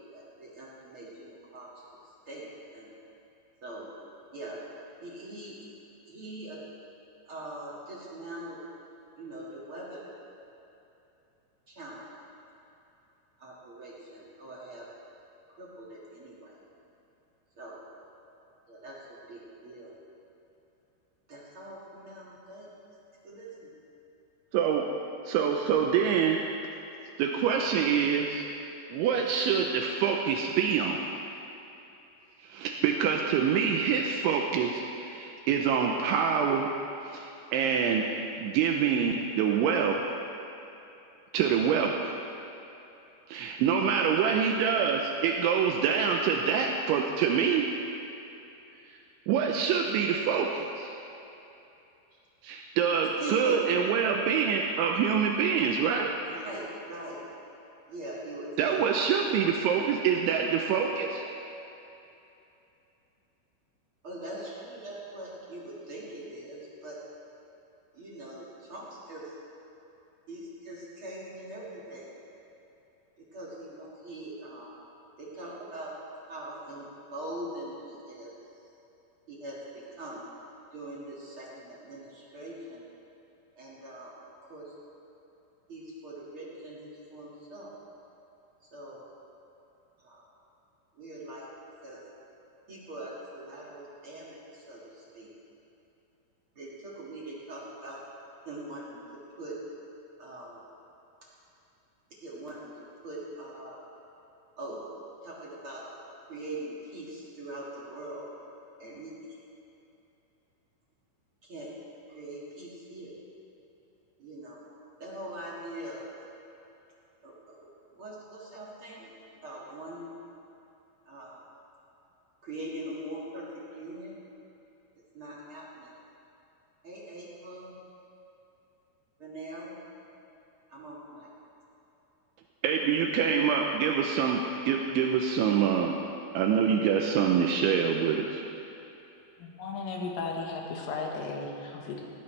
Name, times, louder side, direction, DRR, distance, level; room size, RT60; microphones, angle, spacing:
voice 1, 0.1-1.8 2.3-2.9 3.6-3.9 4.3-4.6 5.0-5.6 6.1-6.6 7.3-8.6 9.2-10.1 11.7-12.1 13.4-14.9 15.6-16.6 17.6-17.8 18.7-19.9 21.3-22.7 23.2-23.7 52.5-52.7 53.0-53.6 56.2-57.2 57.9-58.8 64.0-67.0 67.9-69.3 70.3-72.1 73.2-74.8 75.2-76.0 76.3-78.4 79.3-80.2 80.7-82.8 83.6-84.7 85.7-87.7 88.7-89.0 90.0-90.2 90.9-91.5 91.8-92.0 92.7-95.3 96.5-98.0 98.4-99.6 100.2-100.6 102.1-102.7 103.0-103.8 104.6-104.8 105.2-105.9 106.3-108.3 108.8-109.2 111.4-111.7 112.1-113.1 114.2-114.6 115.0-116.1 117.2-119.1 119.4-120.2 121.1-121.4 122.4-124.2 125.1-125.9 126.8-127.7 129.2-129.8 130.7-131.3, right 1 dB, 45° right, -6 dB, 1.8 m, -42 dB
voice 2, 24.5-24.9 25.3-26.4 27.2-28.4 28.9-31.1 32.4-36.7 37.1-38.1 38.4-40.0 41.3-41.9 43.3-47.7 49.3-50.9 52.4-56.1 58.6-61.2 132.6-136.0 136.3-138.4, right 7 dB, 80° right, 2 dB, 3.0 m, -26 dB
voice 3, 139.4-142.0, left 4 dB, 90° left, 0 dB, 4.1 m, -35 dB
19.0 x 16.5 x 3.4 m, 2.9 s
omnidirectional pair, 5.6 m